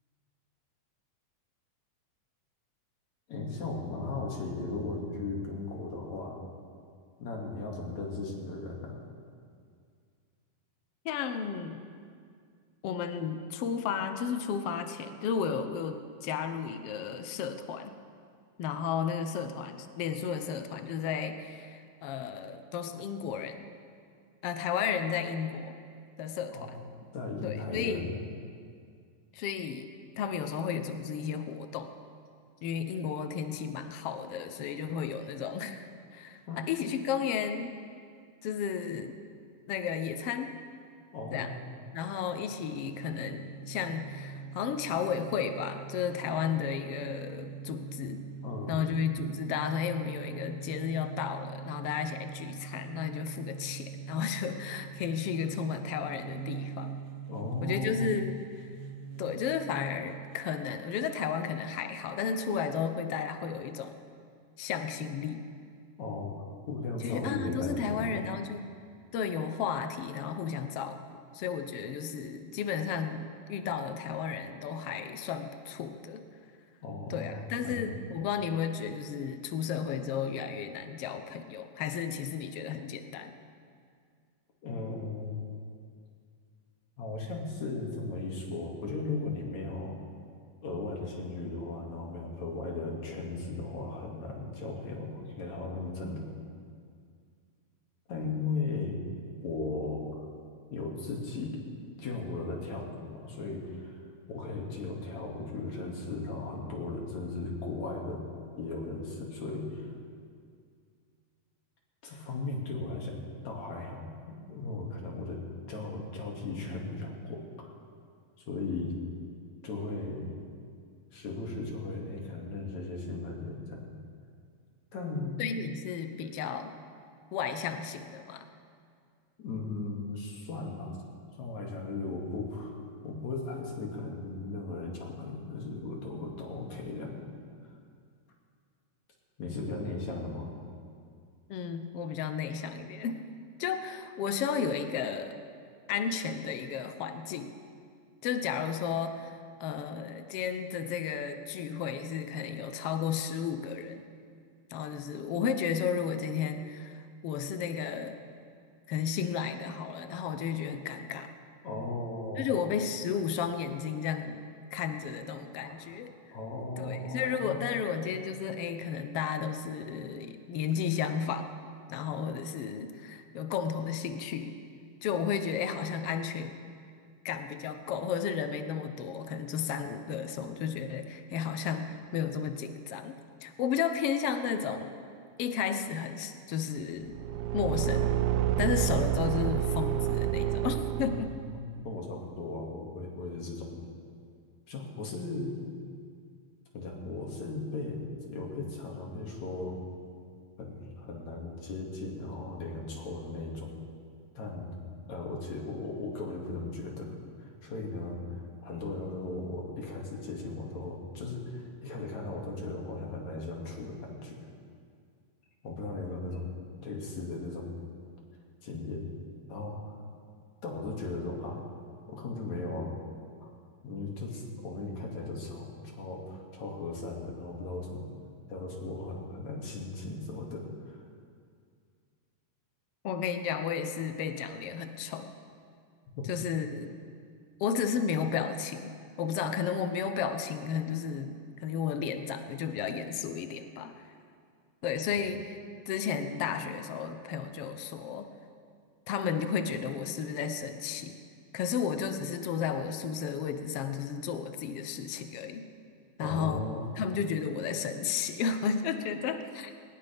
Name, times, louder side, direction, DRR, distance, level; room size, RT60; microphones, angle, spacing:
voice 1, 3.3-6.4 7.2-9.0 26.5-26.8 27.1-28.1 36.5-36.6 41.1-41.5 48.4-48.7 57.3-58.1 66.0-66.3 66.7-68.2 76.8-77.9 84.6-85.4 87.0-90.0 90.6-96.2 98.1-99.0 99.4-100.3 100.7-101.6 102.0-104.0 104.3-108.2 108.6-109.9 112.0-113.1 113.4-114.0 114.5-115.4 115.7-117.7 118.5-119.0 119.6-120.3 121.1-123.9 124.9-125.4 129.4-131.0 131.4-132.8 133.0-137.2 139.4-140.5 161.6-162.5 165.6-165.9 166.3-167.8 191.5-193.7 194.7-195.5 196.7-199.8 200.6-203.7 204.4-204.7 205.1-207.1 207.4-214.4 215.6-216.5 216.8-217.7 218.6-219.1 219.5-219.9 220.6-221.6 222.1-222.9 223.4-223.5 223.8-228.1 228.5-231.0 236.2-236.3 256.2-256.8, left 3 dB, 60° left, -1 dB, 3.5 m, -37 dB
voice 2, 11.0-11.8 12.8-17.9 18.6-23.6 24.4-25.8 26.2-26.8 27.4-28.1 29.3-29.9 30.2-31.9 32.6-37.7 38.4-39.1 39.7-40.5 41.3-41.5 41.9-48.2 48.7-57.0 57.6-58.7 59.2-63.9 64.6-65.4 67.0-68.7 69.1-76.2 77.1-83.3 125.4-126.7 127.3-128.5 141.5-143.2 143.6-145.4 145.9-147.5 148.2-154.0 154.7-158.2 158.9-161.3 162.4-164.4 164.7-166.1 166.8-171.5 171.9-174.6 175.0-176.6 177.2-184.9 185.4-187.2 187.5-188.1 188.6-191.3 233.0-235.3 236.3-236.9 237.6-244.1 244.8-245.6 245.9-248.3 249.1-251.2 251.5-255.7 256.2-256.6 257.0-259.7, left 7 dB, 85° left, 8 dB, 1.3 m, -33 dB
sound 1, 42.2-60.5, right 6 dB, 60° right, 1.8 m, -43 dB
Car / Engine, 187.1-191.6, right 11 dB, 80° right, 1.9 m, -29 dB
20.5 x 19.0 x 3.5 m, 2.2 s
omnidirectional pair, 3.8 m